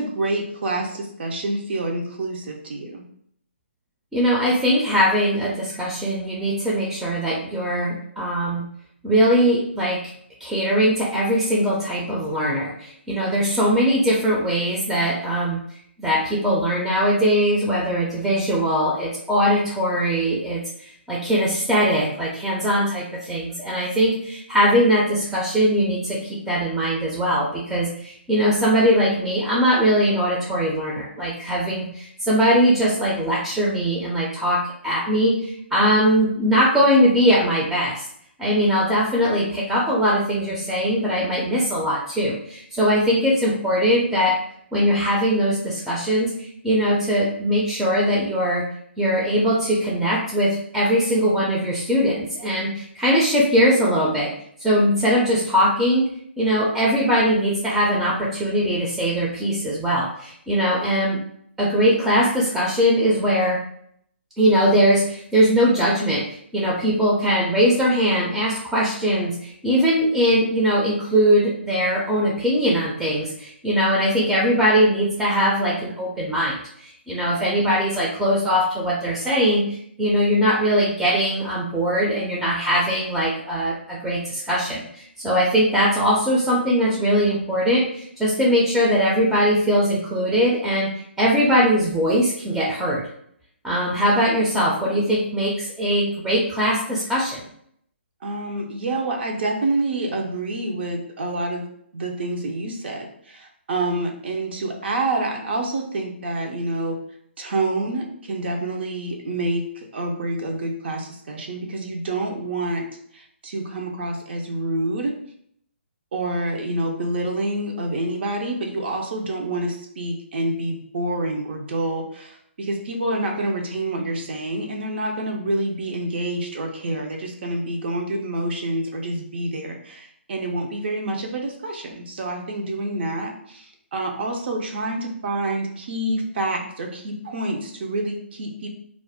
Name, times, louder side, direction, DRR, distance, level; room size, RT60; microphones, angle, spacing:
voice 1, 0.0-3.0 98.2-101.6 101.9-107.0 107.4-112.9 113.1-115.2 116.1-138.7, right 2 dB, 60° right, 1 dB, 0.5 m, -27 dB
voice 2, 4.1-8.7 9.0-10.0 10.4-15.6 16.0-20.6 21.1-26.2 26.5-38.1 38.4-44.4 44.7-48.6 49.0-54.3 54.6-56.1 56.4-61.2 61.6-63.6 64.4-90.9 91.2-93.0 93.6-97.4, equal, 5° right, -5 dB, 0.4 m, -21 dB
2.4 x 2.0 x 3.4 m, 0.67 s
figure-of-eight pair, 140°, 7 cm